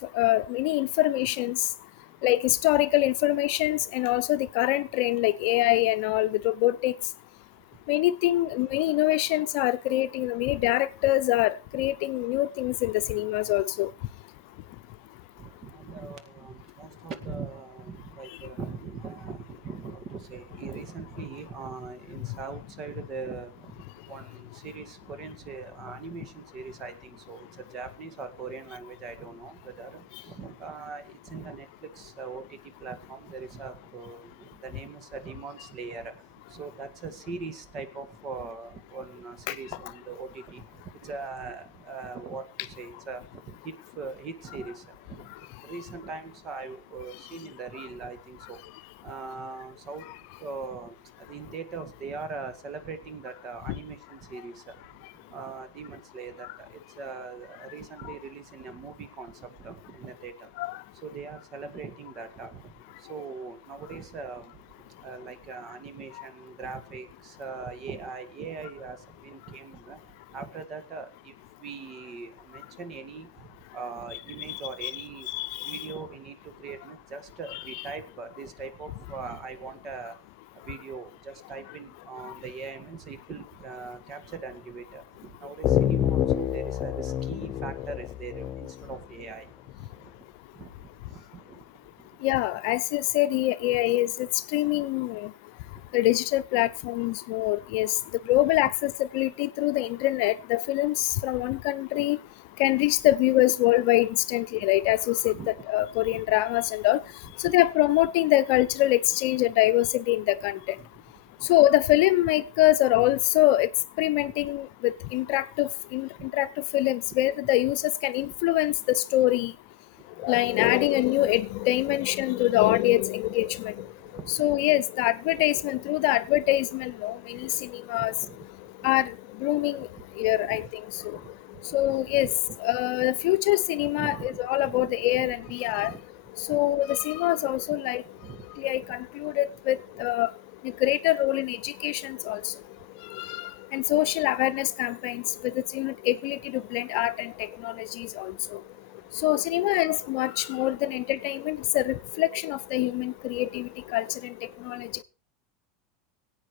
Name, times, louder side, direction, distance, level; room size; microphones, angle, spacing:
voice 1, 0.1-1.6 2.2-7.0 7.9-13.9 39.5-39.6 58.0-58.1 60.6-60.8 66.2-66.3 74.5-74.9 75.3-75.8 92.2-95.3 95.9-97.9 98.3-102.2 102.6-107.0 107.4-110.8 111.5-113.7 114.0-116.5 116.7-119.5 120.2-123.9 124.3-128.1 128.8-129.9 130.2-131.2 131.7-132.3 132.6-136.0 136.4-138.0 138.6-140.3 140.6-142.5 143.1-148.6 149.2-154.3 154.6-155.0, left 17 dB, 60° left, 0.6 m, -25 dB
voice 2, 15.4-23.5 24.1-27.5 27.7-31.7 32.0-32.4 32.8-34.3 34.6-36.1 36.5-40.6 41.0-43.2 43.5-43.6 44.0-45.2 45.6-48.6 49.0-50.0 50.4-50.9 51.3-54.5 55.3-56.5 57.0-60.5 61.0-62.6 63.1-64.5 65.0-69.0 69.2-70.0 70.3-71.3 71.6-73.3 73.7-75.3 75.6-80.1 80.7-89.5 90.6-90.7 91.1-91.6 105.3-105.5 106.0-106.4 124.2-124.3 127.4-127.5 128.0-128.4 130.4-130.7 132.2-132.3 134.0-134.3 134.6-135.3 135.7-136.0 136.5-136.6 138.2-138.4, right 4 dB, 40° right, 1.9 m, -40 dB
sound 1, 85.6-89.2, left 10 dB, 40° left, 1.0 m, -27 dB
25.0 x 8.7 x 3.2 m
hypercardioid pair, 90°, 0 cm